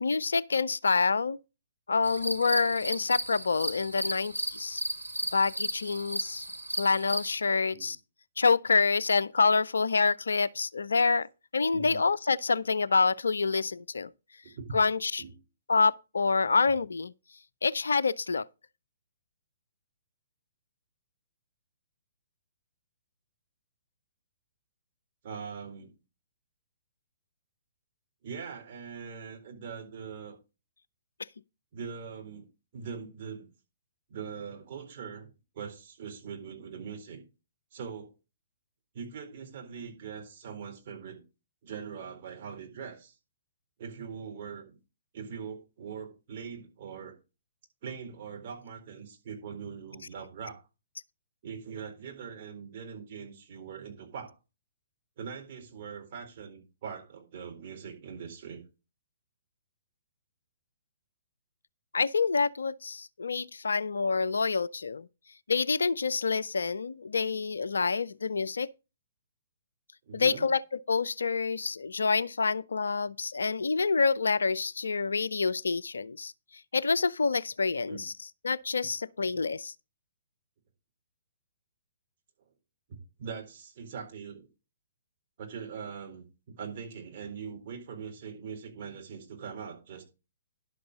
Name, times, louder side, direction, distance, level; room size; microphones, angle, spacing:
voice 1, 0.0-1.4 1.9-4.8 5.3-6.5 6.8-8.0 8.4-11.3 11.5-14.1 14.7-15.2 15.7-17.1 17.6-18.5 61.9-65.1 65.5-68.7 70.1-76.3 76.7-78.1 78.4-79.7, left 4 dB, 65° left, 0.4 m, -27 dB
sound 1, 2.0-7.4, right 1 dB, 85° right, 1.6 m, -35 dB
voice 2, 11.7-12.0 14.4-14.8 15.2-15.4 25.2-25.9 28.2-30.4 31.7-32.5 32.7-33.5 34.1-37.2 37.7-38.1 38.9-41.2 41.6-43.2 43.8-44.8 45.1-47.1 47.8-50.6 51.4-54.4 55.2-58.6 70.1-70.4 77.9-78.0 83.2-84.5 85.4-86.3 86.6-90.0, right 6 dB, 40° right, 4.0 m, -42 dB
11.0 x 7.7 x 3.9 m
figure-of-eight pair, 120°, 0 cm